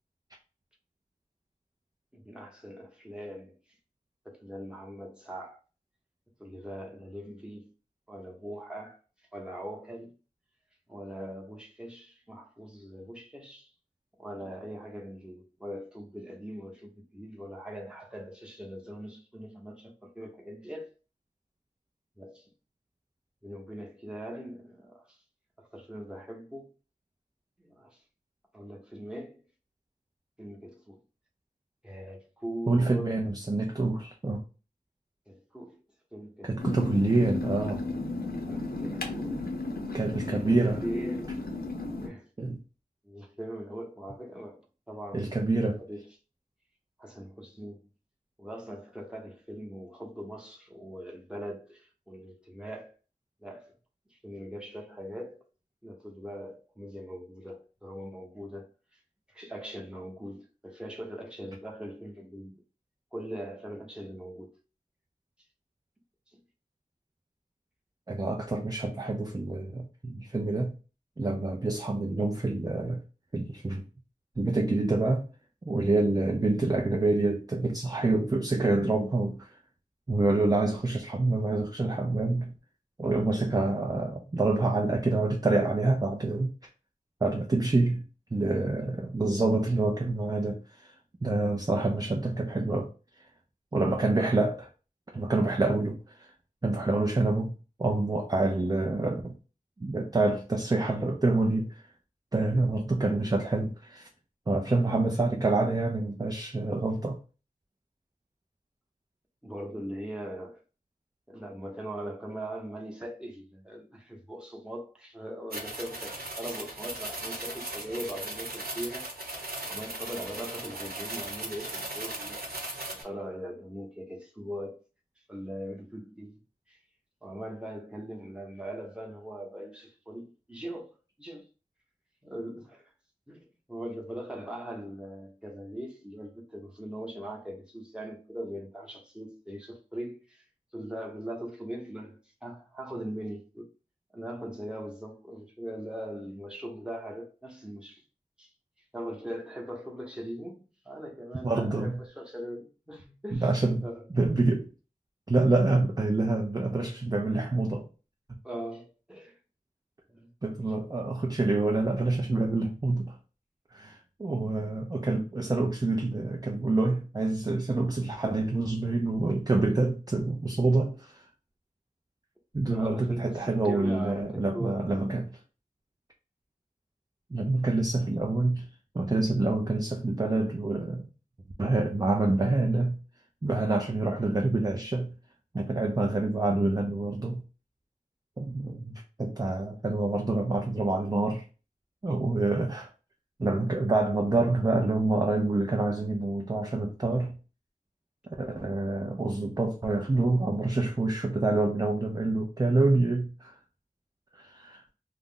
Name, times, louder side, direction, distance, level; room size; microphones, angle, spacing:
voice 1, 2.1-3.6 4.2-5.6 6.4-7.7 8.1-9.0 9.3-10.1 10.9-13.7 14.2-20.9 22.2-22.5 23.4-25.2 25.6-26.7 27.6-28.0 28.5-29.4 30.4-31.0 31.8-33.2 35.3-35.8 36.1-36.7 38.4-39.5 40.0-41.4 42.0-42.3 43.0-44.6 44.9-46.1 47.0-47.8 48.4-52.9 53.4-53.7 54.1-55.4 55.8-59.0 59.3-62.6 63.1-64.5 66.3-66.4 109.4-110.6 111.3-119.1 119.7-122.6 122.9-124.8 125.2-126.4 126.7-126.8 127.2-130.9 131.2-131.4 132.2-132.8 133.3-140.4 140.7-143.7 144.1-148.0 148.4-148.5 148.9-153.5 153.8-154.0 158.4-159.4 160.1-160.3 172.7-174.8, equal, 5° right, 0.8 m, -41 dB
voice 2, 32.7-34.4 36.4-37.8 39.9-40.8 42.4-42.6 45.1-45.8 68.1-70.8 71.2-73.0 73.3-73.8 74.4-75.3 75.7-79.5 80.1-82.5 83.0-86.5 87.2-88.1 88.3-90.9 91.2-92.9 93.7-94.7 95.1-96.3 96.6-99.4 99.8-101.9 102.3-104.1 104.5-107.2 151.4-152.0 153.3-153.9 154.1-154.7 155.3-157.9 158.3-158.4 160.4-163.2 163.7-171.3 172.5-175.4 177.3-178.7 178.9-181.1 181.6-183.0 183.4-185.1 185.5-187.4 188.4-191.4 192.0-192.9 193.4-197.4 198.4-203.6 204.3-204.8, right 2 dB, 25° right, 0.4 m, -27 dB
sound 1, 36.6-42.1, left 2 dB, 90° left, 0.6 m, -34 dB
sound 2, 115.5-123.0, right 1 dB, 85° right, 0.8 m, -38 dB
2.4 x 2.0 x 3.6 m
wide cardioid pair, 50°, 15 cm